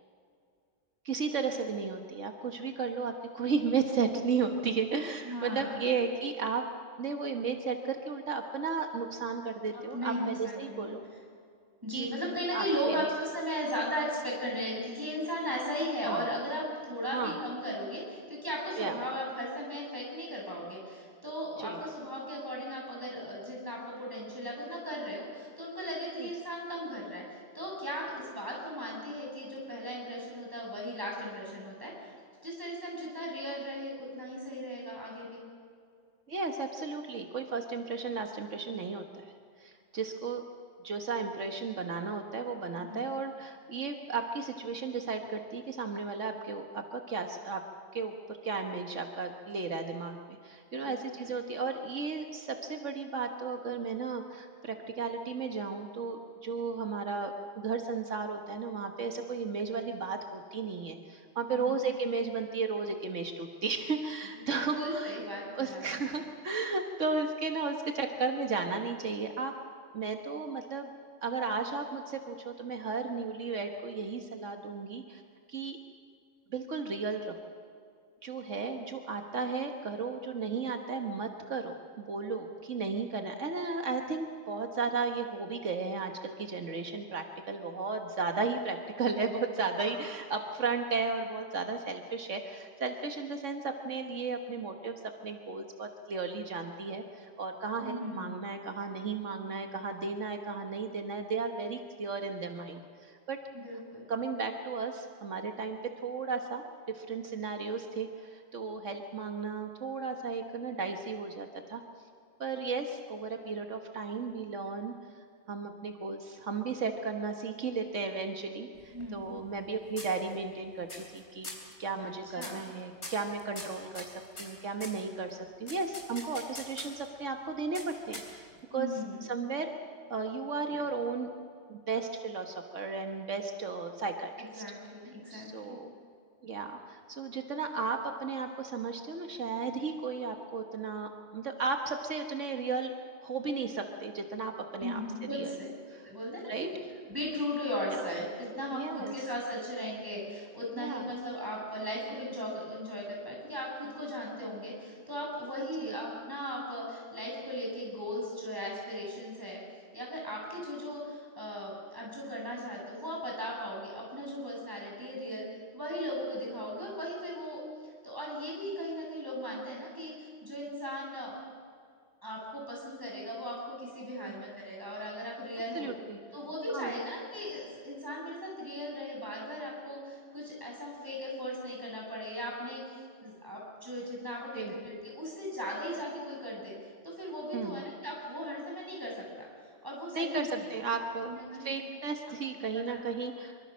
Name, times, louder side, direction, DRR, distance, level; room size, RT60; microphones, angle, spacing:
voice 1, 1.1-6.6 7.0-11.0 11.9-12.1 12.5-13.1 16.1-16.3 17.1-17.4 18.8-19.0 21.6-21.8 26.2-26.3 36.3-39.3 39.6-40.4 40.8-47.6 47.9-48.1 48.4-65.2 65.5-69.5 69.9-70.9 71.2-75.2 75.5-75.8 76.5-77.4 78.2-103.4 104.1-111.8 112.4-114.9 115.5-120.9 121.1-121.5 121.8-128.9 129.3-129.7 130.1-131.3 131.7-134.6 135.1-135.9 136.4-142.9 143.2-145.0 145.3-145.5 145.9-146.1 146.5-146.7 147.9-148.0 148.7-149.1 150.8-151.1 155.6-156.0 174.2-174.3 175.7-176.2 176.7-177.0 184.5-184.7 187.5-187.8 190.1-193.6, right 4 dB, 80° right, 4 dB, 1.7 m, -34 dB
voice 2, 5.2-5.9 9.7-10.9 11.8-32.1 32.4-35.4 42.7-43.2 50.7-51.4 61.5-61.7 64.4-66.1 89.8-90.0 97.8-98.3 103.5-104.1 118.9-119.3 122.0-122.6 128.7-129.3 134.4-135.8 144.8-145.7 146.0-146.7 147.1-159.6 159.9-165.5 165.7-167.6 168.0-171.3 172.2-175.9 176.3-182.8 183.2-186.7 187.0-189.1 189.4-189.5 189.8-190.6 191.2-191.8 192.7-193.0, equal, 15° right, -3 dB, 7.1 m, -37 dB
sound 1, 118.7-119.7 120.0-120.5 120.9-121.2 121.4-121.7 122.4-122.7 123.0-125.0 125.7-127.1 127.7-128.6, left 1 dB, 65° left, 4.1 m, -44 dB
25.5 x 24.0 x 6.3 m, 2.2 s
omnidirectional pair, 1.3 m